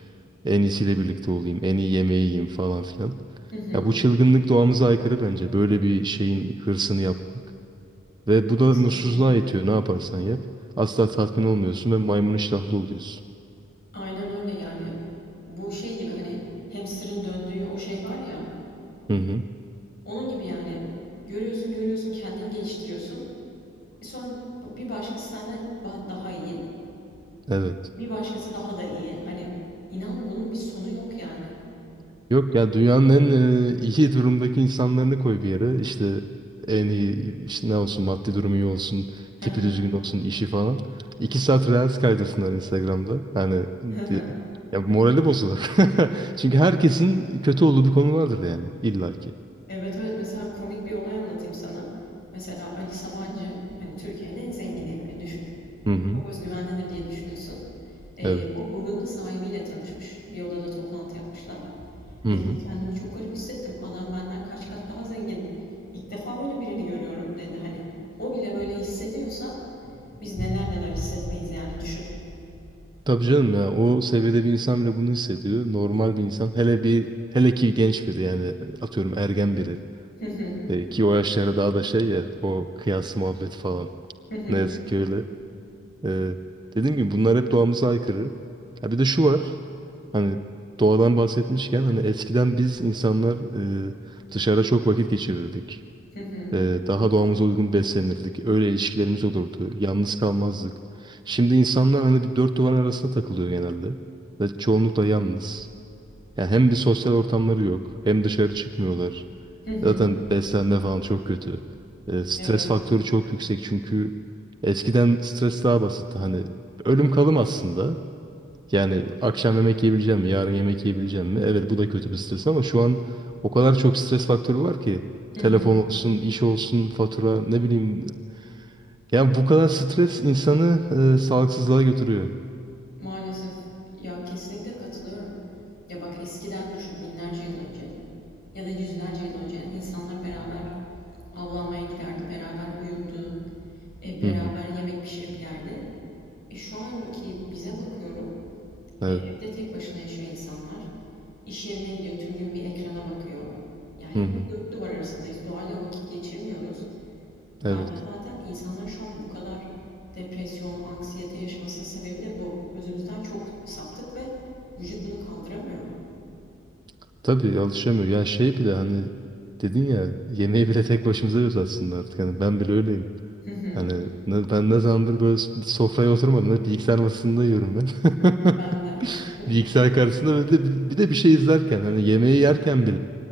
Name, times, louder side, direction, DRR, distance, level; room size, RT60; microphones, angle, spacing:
voice 1, 0.4-3.2 3.7-7.2 8.3-10.5 10.8-13.2 19.1-19.4 27.5-27.7 32.3-36.2 36.7-40.9 41.2-44.2 44.7-49.3 55.9-56.2 58.2-58.5 62.2-62.6 73.1-79.8 80.7-83.9 84.5-85.3 86.0-86.4 86.7-88.3 88.8-89.5 90.1-90.4 90.8-93.9 94.3-95.8 96.5-100.7 101.0-104.0 104.4-105.7 106.4-109.2 109.8-111.6 112.1-114.1 114.6-116.5 116.8-118.0 118.7-123.2 123.4-125.0 125.4-128.5 129.1-132.3 144.2-144.5 149.0-149.2 154.1-154.5 157.6-157.9 167.2-169.1 169.6-173.1 173.8-178.6 179.0-183.0, right 2 dB, 20° right, 9 dB, 0.5 m, -22 dB
voice 2, 3.5-3.8 8.7-9.2 13.9-15.0 15.4-18.5 20.0-20.8 21.3-23.3 24.0-26.7 27.9-29.6 29.9-31.6 39.4-39.8 43.9-44.3 49.7-51.9 52.3-55.5 56.1-61.7 62.3-65.5 65.9-67.9 68.2-72.1 80.2-80.6 84.3-84.6 96.1-96.6 109.6-110.0 112.4-112.7 125.4-125.7 133.0-133.6 133.9-135.4 135.9-138.0 138.5-140.7 141.3-143.4 144.0-145.9 146.5-148.3 149.1-150.9 151.4-153.6 154.0-156.8 157.6-159.7 160.1-164.4 164.8-165.9 173.4-173.9 178.6-179.6, equal, 45° left, -2 dB, 7.5 m, -33 dB
24.5 x 19.0 x 9.0 m, 2.7 s
head